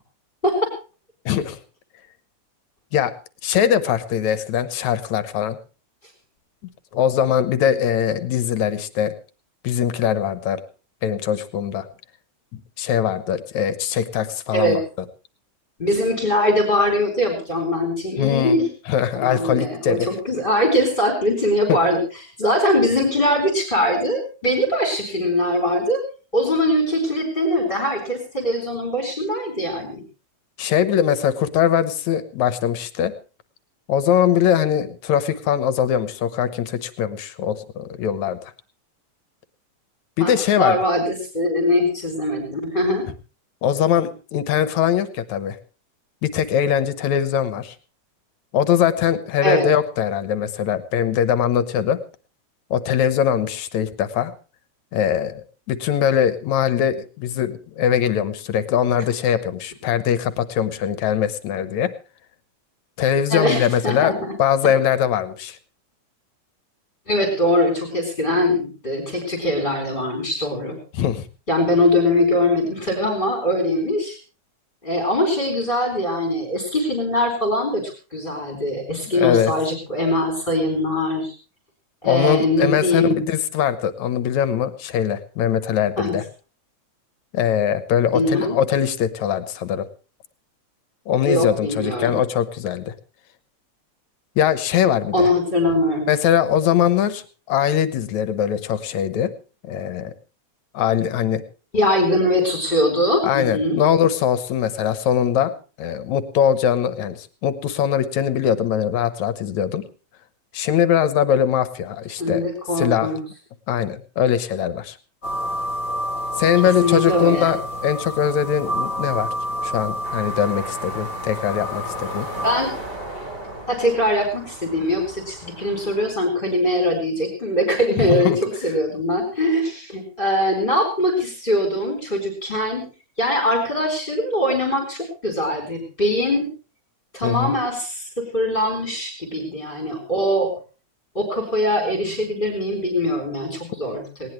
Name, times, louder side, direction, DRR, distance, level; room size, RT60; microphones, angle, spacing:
voice 1, 1.3-1.6 2.9-3.1 3.4-5.6 6.9-9.2 9.6-10.6 11.0-11.9 12.5-14.8 18.2-18.6 18.9-20.1 21.7-21.8 30.6-33.1 33.9-38.4 40.2-40.8 43.6-45.6 46.2-47.7 48.5-52.0 52.7-54.3 54.9-61.9 63.0-65.6 70.9-71.3 79.1-79.5 82.1-86.2 87.3-89.9 91.1-92.9 94.4-95.3 96.1-99.3 99.6-100.1 100.7-101.4 103.2-105.5 105.8-109.8 110.5-112.4 112.8-113.1 113.7-115.0 116.4-119.3 119.6-122.3 128.0-128.4 137.2-137.5, left 9 dB, 75° left, 13 dB, 2.5 m, -21 dB
voice 2, 15.8-18.7 19.1-22.0 22.4-26.0 26.3-30.0 40.2-40.3 40.6-43.1 49.4-49.7 63.3-64.3 67.1-70.8 71.5-74.2 74.8-81.3 82.0-83.2 86.0-86.2 88.1-88.6 91.2-92.1 95.1-96.1 101.7-103.8 112.2-113.2 116.8-117.5 122.4-122.7 123.7-132.9 133.2-136.5 137.1-140.5 141.1-144.3, left 1 dB, 15° left, 3 dB, 4.0 m, -21 dB
sound 1, 115.2-122.5, equal, 30° left, 1.9 m, -29 dB
Cars travelling under bridge, 120.0-126.1, right 1 dB, 15° right, 4.9 m, -37 dB
19.5 x 18.5 x 3.2 m, 0.35 s
omnidirectional pair, 3.4 m